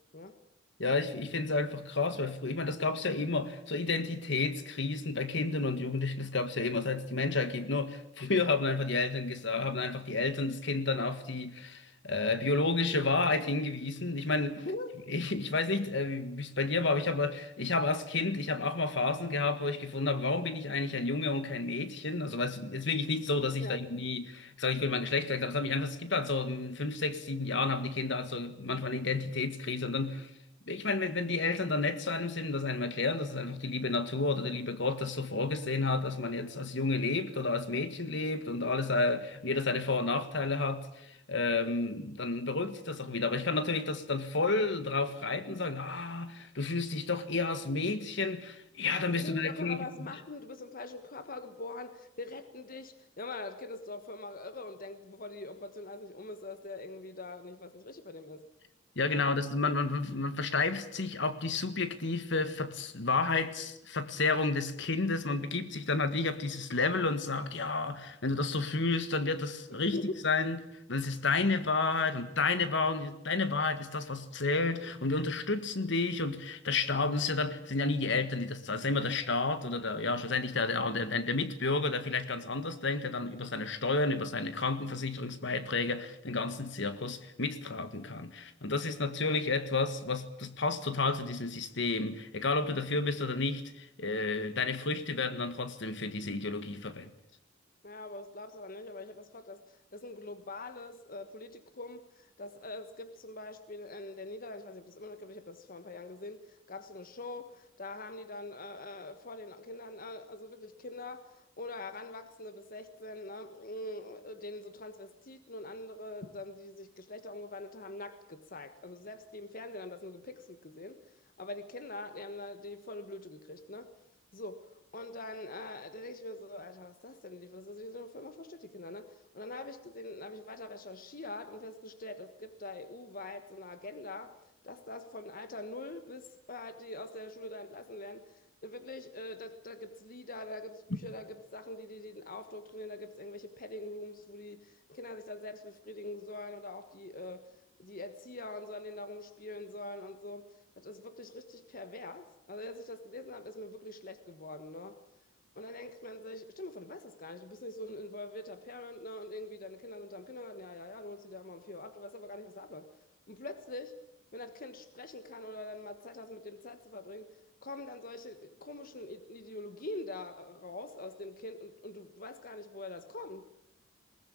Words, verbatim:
Ja. Ja, ich, ich finde es einfach krass, weil früher, ich meine, das gab es ja immer, so Identitätskrisen bei Kindern und Jugendlichen, das gab es ja immer, seit es die Menschheit gibt. Nur früher haben einfach die Eltern gesagt, haben einfach die Eltern das Kind dann auf die äh, biologische Wahrheit hingewiesen. Ich meine, Mhm. ich, ich weiß nicht, äh, wie es bei dir war, aber ich habe, ich habe als Kind, ich habe auch mal Phasen gehabt, wo ich gefunden habe, warum bin ich eigentlich ein Junge und kein Mädchen? Also, weißt du, es ist wirklich nicht so, dass ich da Ja. irgendwie sage, ich will mein Geschlecht wechseln. Das hat mich einfach, es gibt halt so in fünf, sechs, sieben Jahren haben die Kinder also manchmal eine Identitätskrise und dann ich meine, wenn, wenn die Eltern dann nett zu einem sind und das einem erklären, dass es einfach die liebe Natur oder der liebe Gott das so vorgesehen hat, dass man jetzt als Junge lebt oder als Mädchen lebt und alles, äh, und jeder seine Vor- und Nachteile hat, ähm, dann beruhigt sich das auch wieder. Aber ich kann natürlich das dann voll drauf reiten und sagen, ah, du fühlst dich doch eher als Mädchen. Ja, dann bist du Nee, da direkt können wir was irgendwie. machen. Du bist im falschen Körper geboren. Wir retten dich. Ja, man, das Kind ist doch voll mal irre und denkt, bevor die Operation alles nicht um ist, dass der irgendwie da nicht was nicht richtig bei dem ist. Ja, genau, das, man, man, man versteift sich auf die subjektive Verz Wahrheitsverzerrung des Kindes. Man begibt sich dann halt nicht auf dieses Level und sagt, ja, wenn du das so fühlst, dann wird das richtig sein. Dann ist es deine Wahrheit und deine Wahrheit, deine Wahrheit ist das, was zählt. Und wir unterstützen dich. Und der Staat, das ist ja dann, das sind ja nie die Eltern, die das zahlen. Das ist immer der Staat oder der, ja, schlussendlich der, der, der, der Mitbürger, der vielleicht ganz anders denkt, der dann über seine Steuern, über seine Krankenversicherungsbeiträge den ganzen Zirkus mittragen kann. Und das ist natürlich etwas, was, das passt total zu diesem System. Egal, ob du dafür bist oder nicht, äh, deine Früchte werden dann trotzdem für diese Ideologie verwendet. Ja, aber das glaubst du aber nicht. Aber ich habe das gefragt, das ist ein globales äh, Politikum. Das, äh, es gibt zum Beispiel in den Niederlanden, ich weiß nicht, ob das immer noch gibt, ich habe das vor ein paar Jahren gesehen, gab es so eine Show, da haben die dann äh, äh, vor den Kindern, äh, also wirklich Kinder oder Heranwachsende bis sechzehn, ne, mh, denen so Transvestiten und andere, dann, die sich Geschlechter umgewandelt haben, nackt gezeigt. Also selbst die im Fernsehen haben das nur gepixelt gesehen, aber die Kinder, die haben da die volle Blüte gekriegt. Ne? So, und dann, äh, da denke ich mir so, Alter, was ist das denn? Das ist so immer verstört, die Kinder, ne? Und dann habe ich gesehen, dann habe ich weiter recherchiert und festgestellt, es gibt da E U-weit so eine Agenda, dass das von Alter null bis halt die aus der Schule da entlassen werden, wirklich, äh, da, da gibt es Lieder, da gibt es Bücher, da gibt es Sachen, die, die den Aufdruck trainieren, da gibt es irgendwelche Padding-Rooms, wo die Kinder sich dann selbst befriedigen sollen oder auch die, äh, die Erzieher und so an denen da rumspielen sollen und so. Das ist wirklich richtig pervers. Also als ich das gelesen habe, ist mir wirklich schlecht geworden. Ne? Und dann denkt man sich, stell dir mal vor, du weißt das gar nicht, du bist nicht so ein involvierter Parent, ne? Und irgendwie deine Kinder sind am Kindergarten, ja, ja, ja, du holst die da mal um vier Uhr ab, du weißt aber gar nicht, was da abläuft. Und plötzlich, wenn das Kind sprechen kann oder dann mal Zeit hast, mit dem Zeit zu verbringen, kommen dann solche komischen Ideologien da raus aus dem Kind und, und du weißt gar nicht, woher das kommt.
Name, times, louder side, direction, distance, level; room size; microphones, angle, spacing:
voice 1, 0.8-14.7 15.1-30.3 30.7-49.9 58.9-70.0 70.2-70.6 70.9-97.1, left 3 dB, 65° left, 1.7 m, -31 dB
voice 2, 14.6-15.0 23.6-23.8 49.2-58.5 59.1-59.2 69.7-70.2 97.8-123.9 124.3-134.3 134.6-155.0 155.5-162.9 163.3-164.0 164.3-173.4, left 2 dB, 50° left, 1.4 m, -44 dB
21.5 x 19.0 x 8.6 m
head